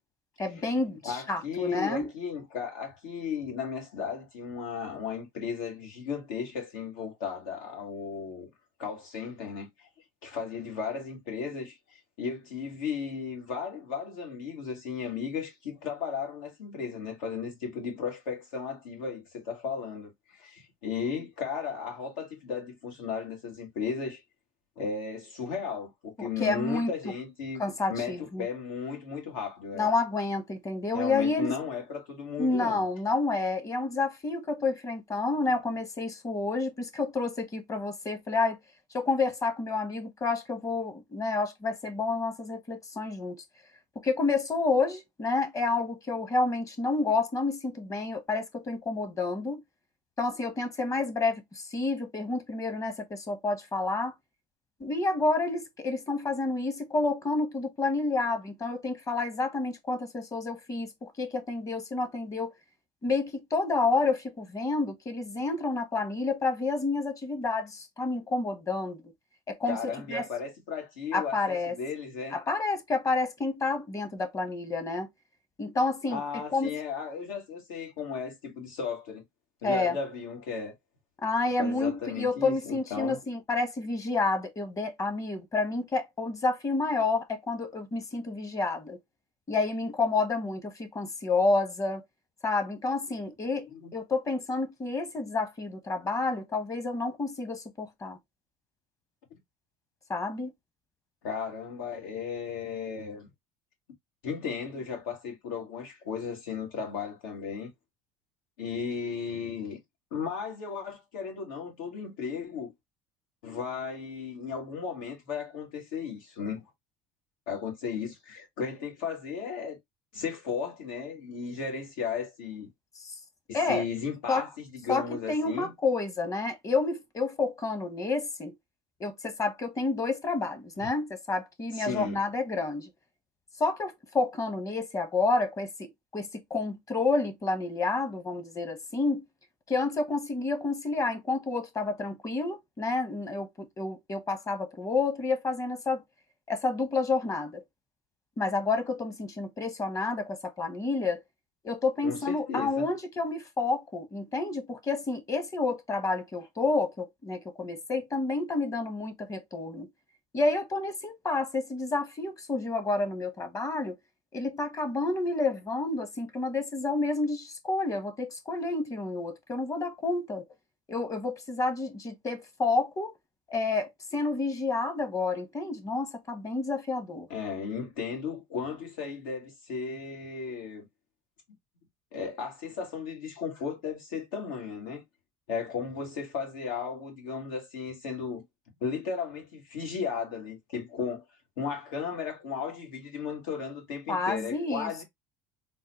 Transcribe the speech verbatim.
É bem chato, Aqui né? aqui em ca aqui na minha cidade tinha uma uma empresa gigantesca, assim, voltada ao call center, né, que fazia de várias empresas, e eu tive vari vários amigos, assim, e amigas que trabalharam nessa empresa, né, fazendo esse tipo de prospecção ativa aí que você está falando. E, cara, a rotatividade de funcionários dessas empresas é surreal, porque Porque é muita muito gente mete o cansativo. pé muito, muito rápido. Não É, aguenta, entendeu? E aí realmente eles não é para todo mundo, não. não, não é. E é um desafio que eu estou enfrentando, né, eu comecei isso hoje, por isso que eu trouxe aqui para você, falei: "Ai, deixa eu conversar com meu amigo, porque eu acho que eu vou, né, eu acho que vai ser bom as nossas reflexões juntos". Porque começou hoje, né, é algo que eu realmente não gosto, não me sinto bem, eu parece que eu estou incomodando. Então, assim, eu tento ser mais breve possível, pergunto primeiro, né, se a pessoa pode falar. E agora eles eles estão fazendo isso e colocando tudo planilhado, então eu tenho que falar exatamente quantas pessoas eu fiz, por que que atendeu, se não atendeu. Meio que toda hora eu fico vendo que eles entram na planilha para ver as minhas atividades, isso tá me incomodando. É como se eu Caramba, e tivesse aparece para ti o acesso aparece, deles, é? aparece, porque aparece quem tá dentro da planilha, né. Então, assim, é Ah, como sim, se é, ah, eu já eu sei como é esse tipo de software. Eu já é. já vi um que é Ai, é faz muito e eu exatamente tô me isso, sentindo então assim, parece vigiada. Eu de amigo, pra mim que é o desafio maior é quando eu me sinto vigiada. E aí me incomoda muito, eu fico ansiosa, sabe. Então assim, e eu tô pensando que esse desafio do trabalho, talvez eu não consiga suportar, sabe. caramba, é entendo, eu já passei por algumas coisas, assim, no trabalho também. E mas eu acho que querendo ou não, todo emprego vai em algum momento vai acontecer isso, né, vai acontecer isso. O que a gente tem que fazer é ser forte, né, e gerenciar esse É, esses só impasses, só que digamos tem uma assim. coisa, né, eu me eu focando nesse, eu você sabe que eu tenho dois trabalhos, né, você sabe que minha Sim, jornada é grande. Só que eu focando nesse agora, com esse com esse controle planilhado, vamos dizer assim, porque antes eu conseguia conciliar, enquanto o outro estava tranquilo, né, eu pu eu eu passava para o outro, ia fazendo essa essa dupla jornada. Mas agora que eu estou me sentindo pressionada com essa planilha, eu estou com pensando certeza. aonde que eu me foco, entende? Porque assim, esse outro trabalho que eu tô, que eu, né, que eu comecei, também está me dando muito retorno. E aí eu estou nesse impasse, esse desafio que surgiu agora no meu trabalho, ele está acabando me levando assim para uma decisão mesmo de escolha. Eu vou ter que escolher entre um e outro, porque eu não vou dar conta. Eu, eu vou precisar de, de ter foco, é, sendo vigiada agora, entende? Nossa, tá bem desafiador. É, entendo o quanto isso aí deve ser eh, a sensação de desconforto deve ser tamanha, né. É como você fazer algo, digamos assim, sendo literalmente vigiado ali, tipo com uma câmera com áudio e vídeo te monitorando o tempo inteiro, é Quase isso. quase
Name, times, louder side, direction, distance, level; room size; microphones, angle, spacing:
voice 1, 0.4-2.1 26.2-26.9 27.6-28.5 29.7-31.5 32.4-38.6 38.9-43.4 44.0-49.6 50.2-54.1 54.8-62.5 63.0-69.0 69.5-70.3 71.1-71.8 72.3-75.1 75.6-76.8 79.6-80.0 81.2-89.0 89.5-92.0 92.4-98.2 100.1-100.5 123.0-123.1 123.5-123.9 124.3-124.5 124.9-128.6 129.0-132.9 133.6-139.2 139.7-146.0 146.5-147.6 148.4-151.2 151.6-159.9 160.3-164.0 164.3-170.5 170.9-173.1 173.5-177.3 194.1-194.9, left 3 dB, 30° left, 1.0 m, -29 dB
voice 2, 1.0-8.5 8.8-9.9 10.2-11.7 12.2-24.2 24.8-27.6 27.9-29.9 30.9-32.9 69.7-72.4 76.1-79.2 79.6-80.7 81.6-83.2 93.7-93.9 101.2-103.3 104.2-107.7 108.6-109.8 110.1-112.7 113.4-116.6 117.5-119.8 120.1-122.7 123.5-125.7 130.8-130.9 131.7-132.2 152.0-152.9 177.3-180.9 182.1-185.0 185.5-188.4 188.8-191.2 191.6-195.0, left 6 dB, 85° left, 1.6 m, -35 dB
3.8 x 2.2 x 2.9 m
supercardioid pair, 85°, 11 cm